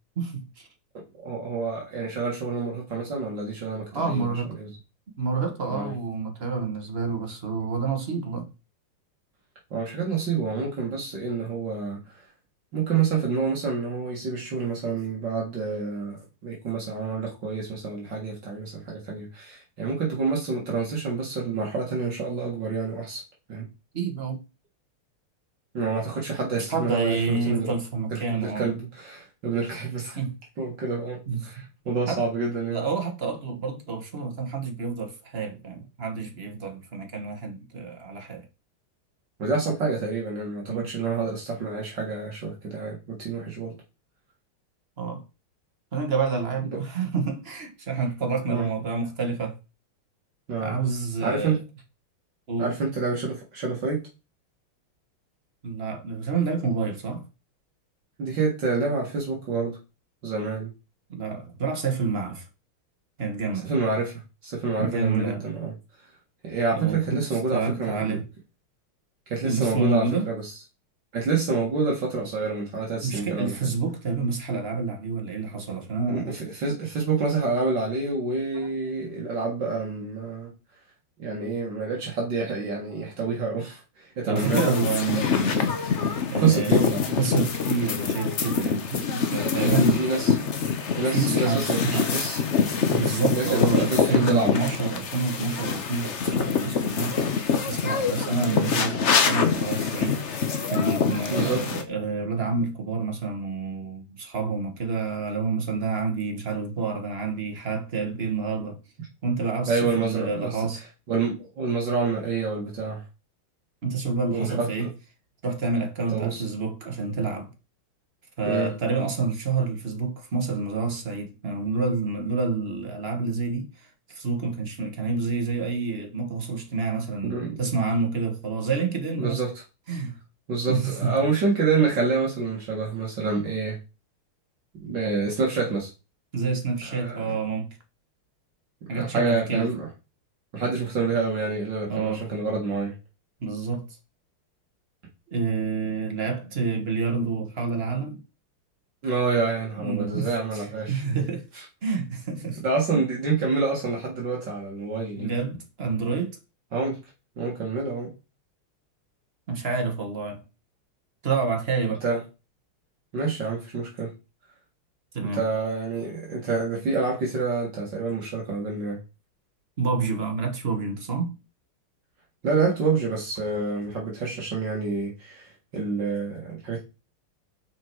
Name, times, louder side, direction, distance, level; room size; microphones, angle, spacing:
voice 1, 0.2-0.7 3.9-4.5 5.2-8.5 23.9-24.4 26.7-28.7 30.1-30.3 31.3-31.5 32.1-32.2 32.7-38.5 40.7-40.9 45.0-45.2 45.9-49.6 50.6-51.6 52.5-52.7 55.6-57.2 61.1-62.5 63.2-63.7 64.8-65.4 66.7-67.2 67.5-68.2 69.4-70.3 73.0-76.3 83.0-83.1 84.3-85.8 86.3-86.8 87.2-90.1 91.0-92.1 92.9-108.8 109.2-110.8 113.8-114.9 115.4-117.5 118.4-129.4 129.9-130.2 130.7-131.1 136.3-137.8 138.9-139.7 141.9-142.2 143.4-143.9 145.3-148.2 149.8-151.4 151.8-152.6 152.9-153.0 155.1-156.4 159.5-160.4 161.2-162.0 165.1-165.4 169.8-171.3, right 4 dB, 35° right, 1.3 m, -28 dB
voice 2, 1.2-4.7 5.7-5.9 9.7-12.0 12.7-23.2 23.5-23.7 25.7-27.7 28.1-30.2 30.6-32.9 39.4-43.8 46.7-46.8 48.5-48.7 50.5-50.8 51.2-51.6 52.6-54.0 58.2-59.8 60.2-60.7 63.6-65.7 66.4-68.2 69.3-70.5 71.1-73.5 76.1-80.5 81.2-84.8 86.3-87.0 89.6-90.3 91.0-92.4 93.3-94.5 101.3-101.6 109.7-110.6 111.1-113.0 114.3-114.9 116.1-116.4 118.5-118.7 127.2-127.6 129.2-129.5 130.5-133.8 134.8-135.9 136.9-137.4 138.9-139.9 140.5-142.9 149.0-151.0 152.6-155.3 156.7-157.0 157.4-158.1 162.0-162.2 163.1-164.1 165.2-169.0 172.4-176.8, right 4 dB, 55° right, 2.3 m, -27 dB
Mysounds gwaetoy sea and wind, 84.4-101.8, left 6 dB, 55° left, 0.8 m, -25 dB
5.7 x 4.7 x 4.5 m
omnidirectional pair, 2.4 m